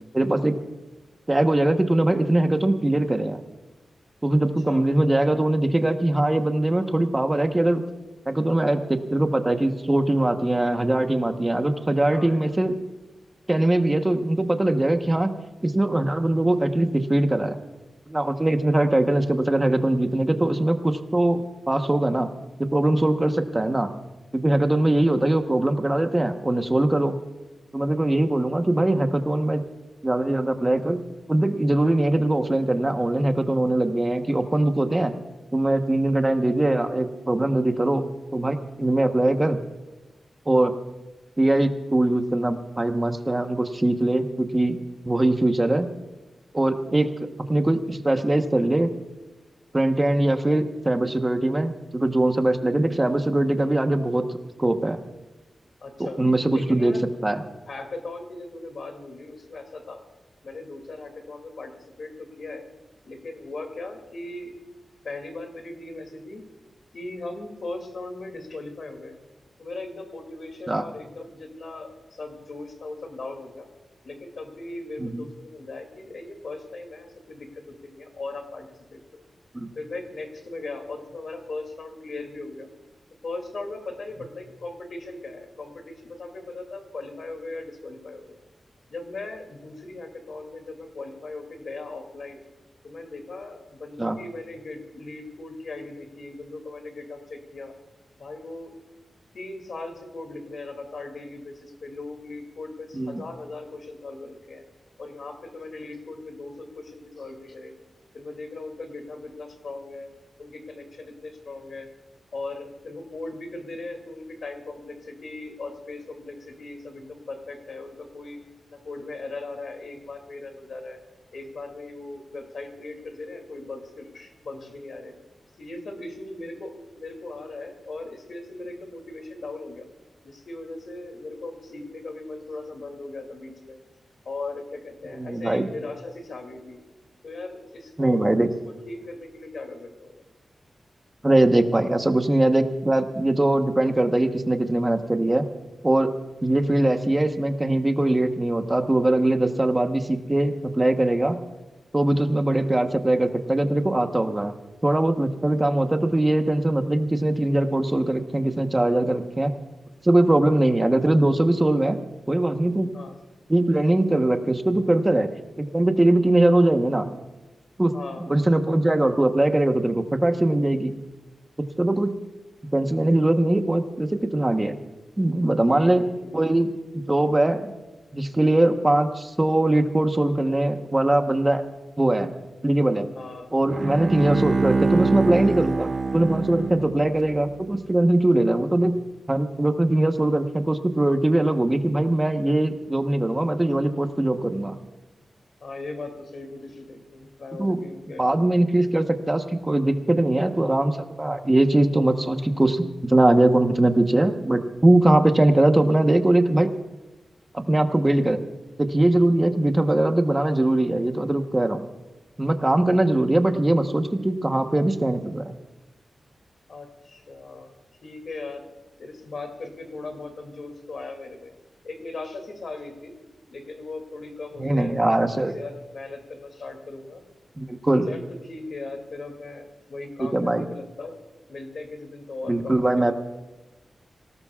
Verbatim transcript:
तेरे पास एक टैग हो जाएगा कि तूने भाई इतने हैकाथॉन क्लियर करे हैं। तो फिर जब तू कंपनीज में जाएगा तो उन्हें दिखेगा कि हाँ, ये बंदे में थोड़ी पावर है कि अगर हैकाथॉन में देख, तेरे को पता है कि सौ टीम आती है, हजार टीम आती है, अगर हजार टीम में से टेन में भी है तो उनको पता लग जाएगा कि हाँ, इसने हजार बंदों को एटलीस्ट डिफीट करा है ना, उसने इतने सारे टाइटल इसके पास अगर हैकाथॉन जीतने के, तो इसमें कुछ तो पास होगा ना, ये प्रॉब्लम सोल्व कर सकता है ना। क्योंकि हैकाथॉन में यही होता है कि वो प्रॉब्लम पकड़ा देते हैं, उन्हें सोल्व करो। तो मैं तेरे को यही बोलूंगा कि भाई हैकाथॉन में ज्यादा से ज्यादा अप्लाई कर। और देख, जरूरी नहीं है कि तेरे को ऑफलाइन करना है, ऑनलाइन हैकाथॉन होने लग गए हैं कि ओपन बुक होते हैं। तुम्हें तीन दिन का टाइम दे दिया, एक प्रॉब्लम दे दी, करो। तो भाई इनमें अप्लाई कर। और ए आई टूल यूज करना भाई मस्त है, उनको सीख ले क्योंकि वही फ्यूचर है। और एक अपने को स्पेशलाइज कर ले फ्रंट एंड या फिर साइबर सिक्योरिटी में, क्योंकि जोन से बेस्ट लगे। देख, साइबर सिक्योरिटी का भी आगे बहुत स्कोप है, तो अच्छा, उनमें से कुछ तू देख सकता है। हैकाथॉन की जो तूने बात बोली उसमें ऐसा था, मैंने दो चार हैकाथॉन में पार्टिसिपेट तो किया है, लेकिन हुआ क्या कि पहली बार मेरी टीम ऐसी थी कि हम फर्स्ट राउंड में डिस्क्वालीफाई हो गए। तो मेरा एकदम मोटिवेशन हाँ और एकदम जितना सब जोश था वो सब डाउन हो गया। लेकिन तब भी मेरे को हम्म, दोस्तों ने समझाया कि "ए, ये फर्स्ट टाइम है, ऐसा कोई दिक्कत होती नहीं है और आप पार्टिसिपेट करो"। हम्म, फिर मैं नेक्स्ट में गया और उसमें हमारा फर्स्ट राउंड क्लियर भी हो गया। तो फर्स्ट राउंड में पता नहीं पड़ता कि कंपटीशन क्या है, कंपटीशन बस आपको पता था क्वालिफाई हो गए या डिस्क्वालीफाई हो गए। जब मैं दूसरी हैकाथॉन में जब मैं क्वालिफाई होकर गया ऑफलाइन, तो मैं देखा बंदों हाँ की, मैंने गेट लीड कोड की आईडी देखी, बंदों का मैंने गिटहब चेक किया। भाई वो तीन साल से कोड लिख रहे हैं लगातार डेली बेसिस पे, लोगों की लीड कोड पे हम्म, हजार हजार क्वेश्चन सॉल्व कर रखे हैं, और यहाँ पे तो मैंने लीड कोड पे दो सौ क्वेश्चन भी सॉल्व नहीं करे। फिर मैं देख रहा हूँ उनका गिटहब इतना स्ट्रांग है, उनके कनेक्शन इतने स्ट्रांग है, और फिर वो कोड भी कर दे रहे हैं तो उनकी टाइम कॉम्प्लेक्सिटी और स्पेस कॉम्प्लेक्सिटी सब एकदम परफेक्ट है। उनका कोई ना कोड में एरर आ रहा है, एक बार में एरर हो जा रहा है, एक बार में ही वो वेबसाइट क्रिएट कर दे रहे हैं, कोई बग्स बग्स भी नहीं आ रहे। तो ये सब इश्यूज मेरे को मेरे को आ रहा है, और इसकी वजह से मेरा एकदम मोटिवेशन डाउन हो गया, जिसकी वजह से मेरे को अब सीखने का भी मन थोड़ा सा बंद हो गया था बीच में। और क्या कहते हैं, नहीं ऐसे भाई, एक निराशा सी छा गई थी। तो यार इसको नहीं भाई देख, इसको ठीक करने के लिए क्या कर सकता हूँ? अरे देख भाई, ऐसा कुछ नहीं है। देख यार, ये तो डिपेंड करता है कि किसने कितनी मेहनत करी है। और ये फील्ड ऐसी है, इसमें कहीं भी कोई लेट नहीं होता। तू अगर अगले दस साल बाद भी सीख के अप्लाई करेगा तो भी तो उसमें बड़े प्यार से अप्लाई कर सकता है, अगर तेरे को आता होगा। थोड़ा बहुत लचका भी काम होता है, तो तू ये टेंशन मत ले कि किसने तीन हजार कोड सोल्व कर रखे हैं, किसने चार हजार कर रखे हैं, उससे कोई प्रॉब्लम नहीं है। अगर तेरे दो सौ भी सोल्व है, कोई बात नहीं, तू हाँ कीप लर्निंग कर रखे, उसको तू करता रहे। एक टाइम पे तेरे भी तीन हजार हो जाएंगे ना, तू उस हाँ पोजीशन में पहुंच जाएगा और तू अप्लाई करेगा तो तेरे को फटाक से मिल जाएगी। उसका तो कोई टेंशन लेने की जरूरत नहीं। और जैसे कितना आगे है बता, मान ले कोई जॉब है जिसके लिए पाँच सौ लीड कोड सोल्व करने वाला बंदा वो है, एलिजिबल है, हाँ और मैंने तीन हजार सोल्व कर रखे, तो मैं उसमें अप्लाई नहीं करूंगा। तूने पाँच सौ रखे हैं तो अप्लाई करेगा, तो तू उसकी टेंशन क्यों ले रहा है? वो तो देख, हम लोग ने तीन हजार सोल्व कर रखे हैं तो उसकी प्रायोरिटी भी अलग होगी कि भाई मैं ये जॉब नहीं करूंगा, मैं तो ये वाली पोस्ट पे जॉब करूंगा। हाँ, ये बात तो सही बोली थी, तो तू प्रायोरिटी उनकी बाद में इंक्रीज कर सकता है, उसकी कोई दिक्कत नहीं है। तो आराम से अपना ये चीज तो मत सोच कि कुछ कितना आगे है, कौन कितना पीछे है, बट तू कहाँ पे स्टैंड कर रहा है तो अपना देख। और एक भाई अपने आप को बिल्ड कर। देख, ये जरूरी है कि गिटहब वगैरह तक बनाना जरूरी है, ये तो अगर कह रहा हूँ मैं, काम करना जरूरी है, बट ये मत सोच कि तू कहाँ पे अभी स्टैंड कर रहा है। अच्छा ठीक है यार, तेरे से बात करके थोड़ा बहुत अब जोश तो आया मेरे में। एक निराशा सी छा गई थी, लेकिन वो अब थोड़ी कम हो नहीं गई नहीं है। यार, ऐसे बस यार मेहनत करना स्टार्ट करूंगा। बिल्कुल चल तो ठीक है यार, फिर अब मैं वही ठीक काम है भाई, करने पे लगता हूँ। मिलते हैं किसी दिन तो और बिल्कुल काम भाई। मैं करेंगे।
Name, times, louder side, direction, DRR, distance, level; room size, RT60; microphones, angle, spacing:
voice 1, 0.1-0.5 1.3-3.4 4.2-7.8 8.3-12.7 13.5-15.3 15.6-17.6 18.1-22.3 22.7-23.9 24.3-27.2 27.7-29.6 30.0-31.0 31.3-35.1 35.5-39.6 40.5-40.7 41.4-45.9 46.5-47.1 47.5-48.9 49.7-54.2 54.6-55.0 56.0-56.9 57.2-57.4 70.7-70.8 75.0-75.2 79.5-79.7 94.0-94.2 102.9-103.2 135.2-135.7 138.0-138.5 141.2-145.5 145.8-146.1 146.4-151.4 151.9-154.5 154.8-159.5 160.0-162.0 162.3-162.9 163.5-165.3 165.6-167.1 167.8-167.9 168.3-170.9 171.8-172.1 172.7-174.8 175.2-176.0 176.3-177.7 178.1-181.6 182.0-182.3 182.6-183.1 183.5-188.9 189.3-194.7 197.6-197.8 198.2-206.7 207.5-208.4 208.8-211.8 212.4-215.5 224.6-225.5 227.6-228.1 230.2-230.6 232.5-233.1, right 1 dB, 15° right, 6 dB, 1.0 m, -21 dB
voice 2, 12.1-12.6 55.8-56.2 56.5-57.0 57.7-60.0 60.4-61.7 62.0-62.7 63.1-64.6 65.0-66.4 66.9-69.2 69.6-73.7 74.0-79.0 79.7-82.7 83.2-88.4 88.9-92.4 92.8-97.7 98.2-98.7 99.3-104.6 105.0-107.7 108.1-110.1 110.4-111.9 112.3-118.4 118.7-121.0 121.3-125.1 125.6-129.9 130.2-133.8 134.2-136.8 137.2-138.3 138.8-140.2 162.9-163.2 167.9-168.3 175.7-176.6 183.1-183.5 195.6-198.6 216.7-217.7 218.0-218.6 219.0-221.5 221.8-223.1 223.5-225.1 225.5-227.2 228.1-231.2 231.5-233.1, left 2 dB, 60° left, 4 dB, 2.5 m, -38 dB
Bowed string instrument, 183.7-187.2, right 3 dB, 40° right, 0.7 m, -24 dB
26.0 x 18.0 x 2.4 m, 1.1 s
wide cardioid pair, 170°, 0 cm